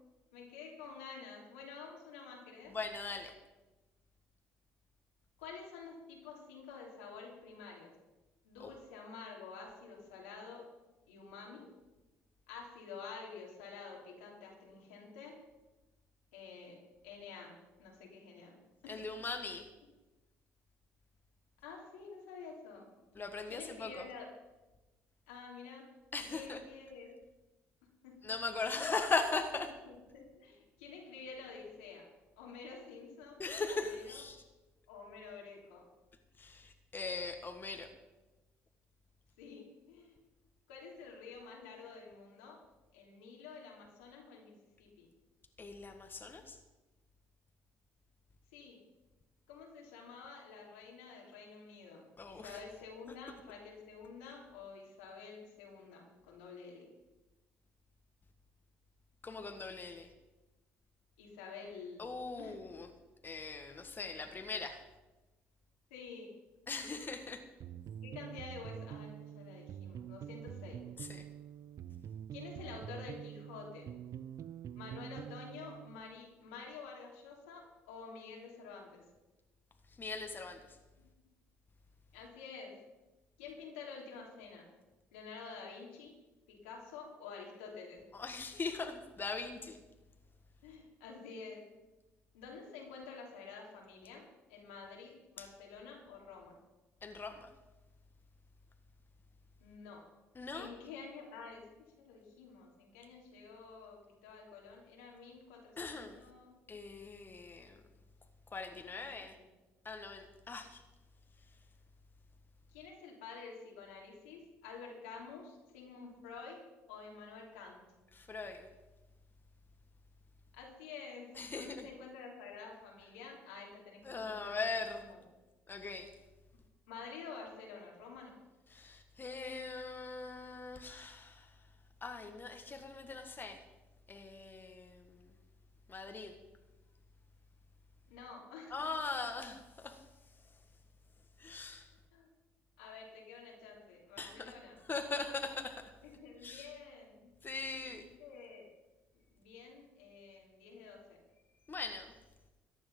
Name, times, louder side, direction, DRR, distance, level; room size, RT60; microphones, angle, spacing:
voice 1, 0.3-2.8 5.4-7.9 8.4-10.6 11.1-11.7 12.5-15.3 16.3-16.8 17.0-17.5 17.8-18.5 18.8-19.0 21.6-22.9 23.5-24.3 25.3-25.8 26.3-27.1 28.0-28.1 28.7-28.9 29.9-32.1 32.4-33.4 33.7-34.2 34.9-35.8 39.4-40.2 40.7-42.6 42.9-44.5 44.8-45.1 48.5-48.8 49.5-56.9 61.2-62.0 62.4-62.6 65.9-66.3 68.0-70.8 72.3-73.9 74.8-79.0 81.0-81.1 82.1-82.8 83.4-84.7 85.1-86.1 86.5-88.0 90.6-91.7 92.3-96.5 99.6-100.0 100.5-106.5 108.9-109.5 112.7-116.6 116.9-117.8 120.5-124.6 125.0-125.2 126.9-128.4 138.1-138.9 142.1-142.3 142.8-144.8 146.0-147.3 147.8-148.7 149.1-151.2, left 5 dB, 90° left, -1 dB, 2.9 m, -50 dB
voice 2, 2.7-3.3 8.6-8.7 18.9-19.7 23.1-24.0 26.1-26.6 28.2-29.7 33.4-34.4 36.4-37.9 45.6-46.6 52.2-52.6 59.2-60.1 62.0-62.9 63.2-64.8 66.7-67.4 71.0-71.2 79.9-80.8 88.1-89.8 95.4-95.5 97.0-97.5 100.3-100.7 105.8-106.2 106.7-107.8 108.5-109.3 109.8-110.8 118.1-118.7 121.4-121.9 124.0-125.0 125.7-126.1 128.7-131.6 132.0-133.6 134.1-135.3 135.9-136.3 138.7-140.0 141.4-141.9 144.2-144.5 144.9-145.8 146.4-146.7 147.4-148.0 151.7-152.1, left 4 dB, 30° left, 5 dB, 1.6 m, -40 dB
sound 1, 67.6-76.0, right 9 dB, 55° right, 0.5 m, -46 dB
14.5 x 9.7 x 5.4 m, 1.1 s
hypercardioid pair, 60°, 6 cm